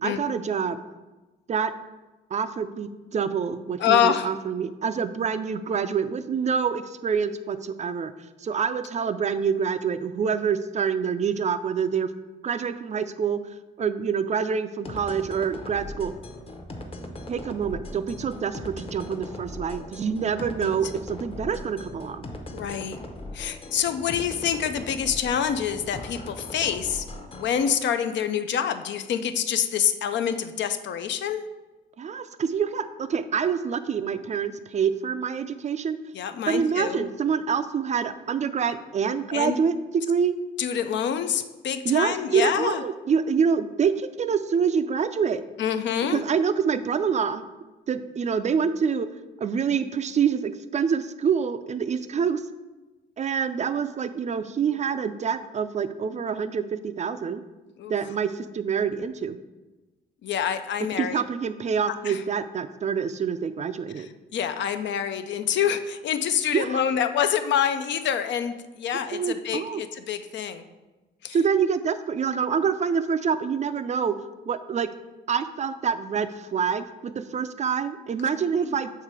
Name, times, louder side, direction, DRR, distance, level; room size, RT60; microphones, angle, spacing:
voice 1, 0.0-0.8 1.5-1.7 2.3-8.1 8.4-12.1 12.4-13.4 13.8-16.1 17.3-22.3 32.0-36.0 36.5-39.8 40.1-40.3 41.8-45.4 46.1-47.4 47.9-49.1 49.4-52.4 53.2-57.4 57.9-59.4 61.0-64.1 66.5-66.8 69.1-69.8 71.3-74.1 74.5-74.9 75.3-78.9, right 6 dB, 35° right, 11 dB, 0.3 m, -26 dB
voice 2, 3.8-4.3 20.6-20.7 22.5-23.0 23.3-27.1 27.3-31.4 36.1-37.1 39.3-39.6 40.6-42.8 45.6-46.2 57.8-57.9 60.2-61.2 62.0-62.2 64.0-70.6 71.2-71.4 78.6-78.8, left 8 dB, 65° left, 9 dB, 0.5 m, -26 dB
sound 1, 14.9-27.7, left 1 dB, 30° left, 0.8 m, -39 dB
6.6 x 3.2 x 4.7 m, 1.2 s
cardioid pair, 90°, 20 cm